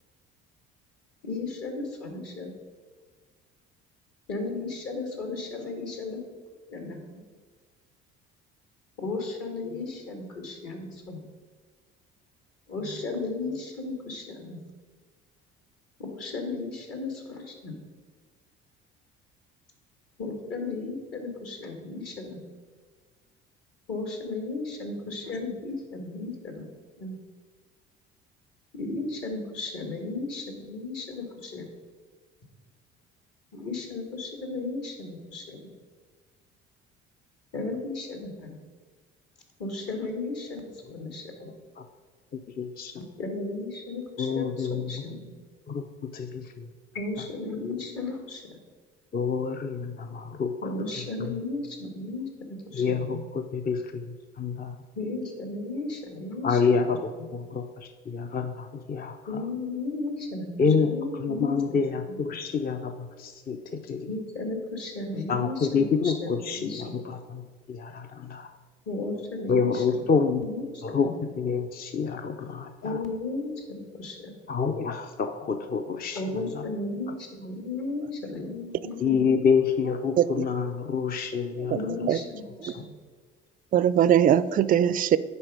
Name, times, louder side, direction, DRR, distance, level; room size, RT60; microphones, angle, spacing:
voice 1, 1.2-2.5 4.3-6.2 6.7-7.0 9.0-11.2 12.7-14.6 16.0-17.9 20.2-22.4 23.9-26.7 27.0-27.2 28.7-31.7 33.5-35.7 37.5-38.6 39.6-41.5 42.9-45.3 46.9-48.6 50.6-53.2 55.0-56.6 56.9-57.3 59.3-62.3 64.1-67.0 68.9-71.2 72.8-74.3 76.1-79.5 81.7-82.9, left 3 dB, 55° left, 3 dB, 1.9 m, -35 dB
voice 2, 42.6-42.9 44.2-44.8 45.7-45.8 46.1-46.5 49.1-50.6 52.8-53.2 53.5-54.0 54.4-54.7 56.4-57.7 58.1-58.5 58.9-59.1 60.6-60.9 61.2-62.9 63.2-64.1 65.3-67.0 67.7-68.5 69.5-70.4 70.9-71.1 71.4-72.7 74.5-76.2 79.0-81.7, left 5 dB, 30° left, 7 dB, 0.5 m, -27 dB
voice 3, 83.7-85.2, right 10 dB, 30° right, 16 dB, 0.3 m, -20 dB
9.7 x 3.7 x 4.9 m, 1.5 s
hypercardioid pair, 60°, 30 cm